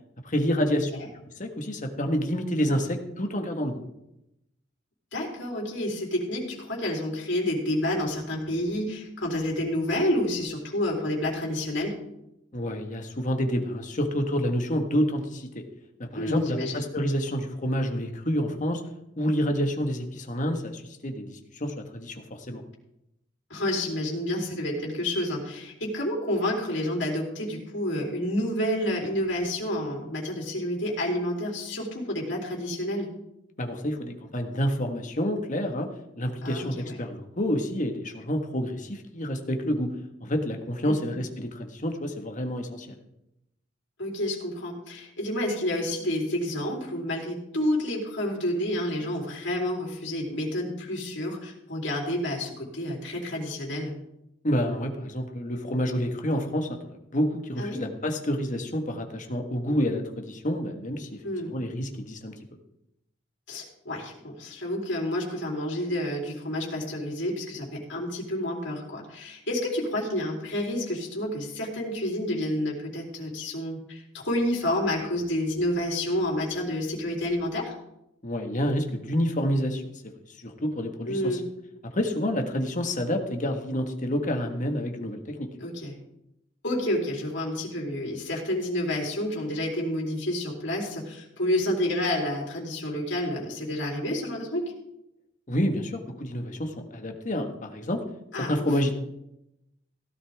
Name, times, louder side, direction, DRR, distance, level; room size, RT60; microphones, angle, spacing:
voice 1, 0.2-0.9 1.4-3.8 12.5-15.6 16.0-18.8 19.2-22.6 33.6-35.9 36.2-39.9 40.2-43.0 54.4-61.1 61.4-62.3 78.2-79.8 80.3-81.4 81.9-85.5 95.5-98.0 98.5-98.9, equal, 40° left, 4 dB, 1.7 m, -28 dB
voice 2, 5.1-11.9 16.1-16.8 23.5-33.1 36.4-37.0 40.9-41.1 44.0-53.9 57.6-57.8 61.2-61.5 63.5-77.8 81.1-81.5 85.6-85.9 86.6-94.7 98.3-98.7, left 1 dB, 65° left, -2 dB, 3.6 m, -29 dB
16.5 x 12.0 x 3.7 m, 0.85 s
head